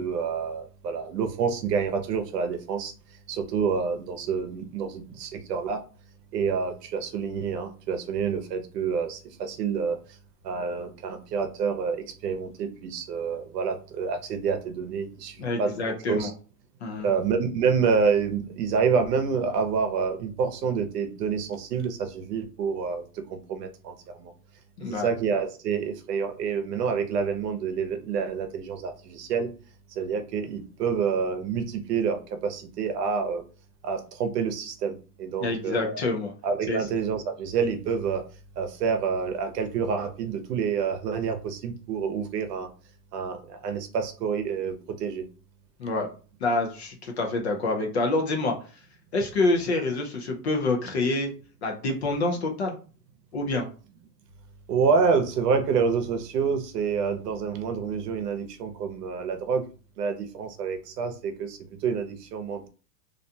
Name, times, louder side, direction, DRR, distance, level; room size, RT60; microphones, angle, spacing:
voice 1, 0.0-2.9 3.3-5.8 6.3-10.0 10.4-16.3 17.0-23.0 23.3-23.9 24.2-24.3 24.8-29.5 30.0-33.4 33.8-36.1 36.4-38.2 38.6-42.7 43.1-45.2 54.7-59.6 60.0-62.7, right 6 dB, 70° right, 6 dB, 0.8 m, -28 dB
voice 2, 15.4-16.3 16.8-17.1 24.8-25.1 35.4-36.3 36.7-36.8 45.8-46.1 46.4-48.5 49.1-51.3 51.6-52.8 53.3-53.7, left 2 dB, 45° left, 3 dB, 0.4 m, -27 dB
2.5 x 2.2 x 2.6 m, 0.36 s
supercardioid pair, 170°, 50 cm